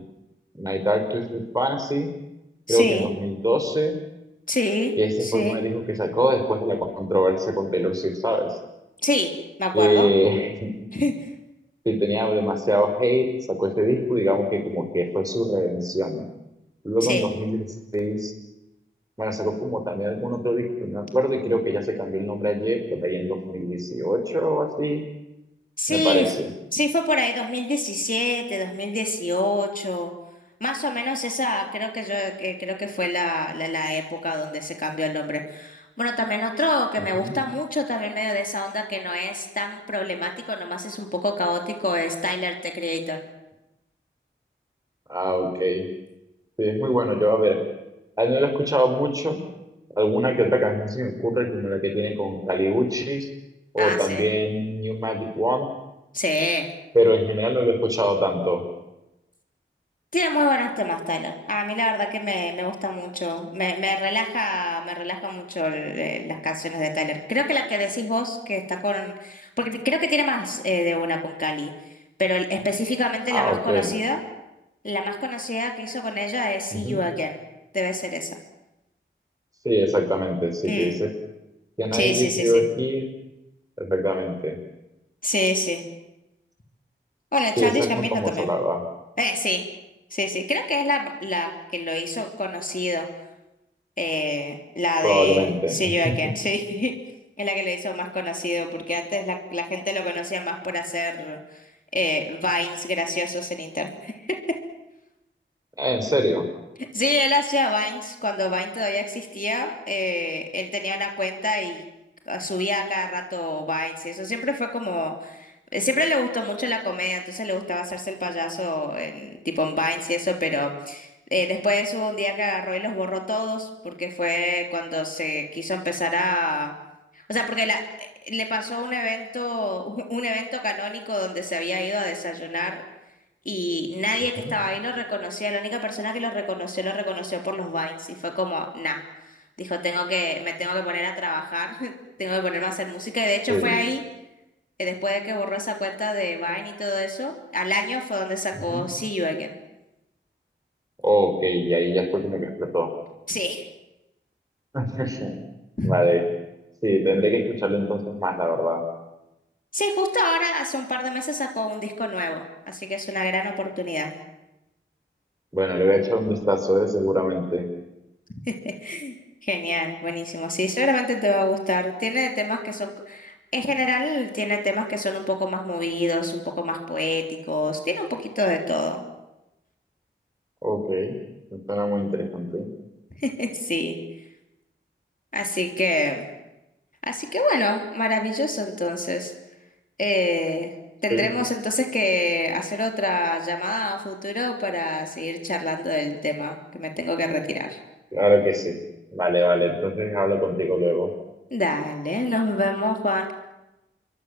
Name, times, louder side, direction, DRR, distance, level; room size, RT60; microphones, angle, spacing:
voice 1, 0.6-2.1 2.7-4.0 5.0-8.6 9.7-10.7 11.9-13.3 13.6-16.2 16.8-17.7 17.9-18.3 19.2-25.0 25.9-26.5 37.1-37.3 45.1-45.8 46.6-47.6 48.2-49.4 49.9-53.3 53.7-55.7 56.9-58.6 73.3-73.9 76.8-77.0 79.6-81.1 81.8-83.1 83.8-84.6 87.6-88.8 95.0-96.3 105.8-106.4 134.4-134.5 143.5-143.7 148.5-148.8 151.0-152.9 154.7-155.3 155.8-156.2 156.8-158.8 165.5-167.7 180.6-181.2 181.7-182.7 191.1-191.3 198.1-198.8 199.1-201.1, equal, 15° right, 6 dB, 5.4 m, -23 dB
voice 2, 2.7-3.1 4.5-4.9 5.2-5.6 9.0-9.3 9.6-10.1 10.9-11.3 17.0-17.2 25.8-26.3 26.7-30.1 30.6-43.2 53.8-54.2 56.1-56.7 60.1-71.7 72.2-74.2 74.8-77.4 77.7-78.3 80.6-81.0 81.9-82.6 85.2-85.8 87.3-88.5 89.2-89.6 90.1-93.0 94.0-96.9 97.4-101.4 101.9-104.3 106.9-111.8 112.3-126.7 127.3-132.8 133.4-139.0 139.3-141.9 142.2-144.0 144.8-149.5 153.3-153.7 155.8-155.9 159.7-164.1 168.5-169.1 169.4-179.0 183.2-184.0 185.3-186.3 187.0-189.3 190.0-190.7 191.0-197.8 201.5-203.3, left 1 dB, 40° left, 4 dB, 3.4 m, -26 dB
27.0 x 23.5 x 7.6 m, 0.91 s
wide cardioid pair, 55°, 20 cm